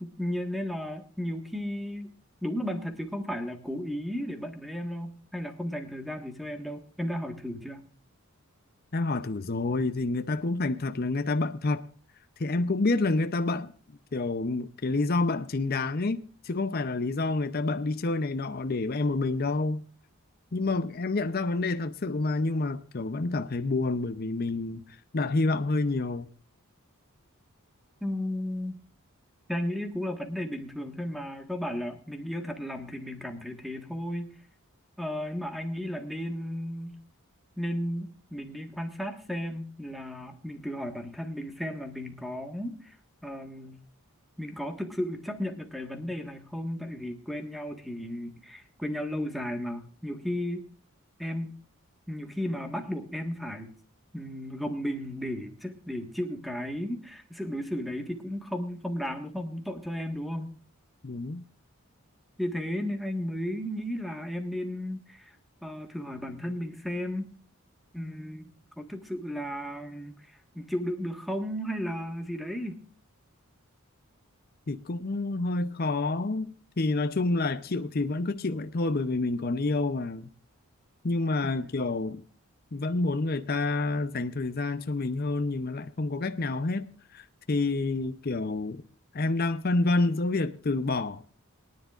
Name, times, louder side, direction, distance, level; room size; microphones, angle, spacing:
voice 1, 0.0-2.1 2.4-7.8 28.0-28.8 29.5-34.3 35.0-37.0 37.6-43.0 43.2-43.8 44.4-50.7 51.2-51.5 52.1-53.7 54.1-60.5 62.4-65.4 65.6-67.3 67.9-68.5 68.8-72.8 81.4-81.8, equal, ahead, 1.5 m, -34 dB
voice 2, 8.9-11.9 12.4-13.7 14.1-19.8 20.5-24.8 25.1-26.3 61.0-61.4 74.7-80.3 81.0-82.2 82.7-88.8 89.1-91.2, left 3 dB, 45° left, 0.6 m, -28 dB
22.5 x 10.5 x 2.5 m
head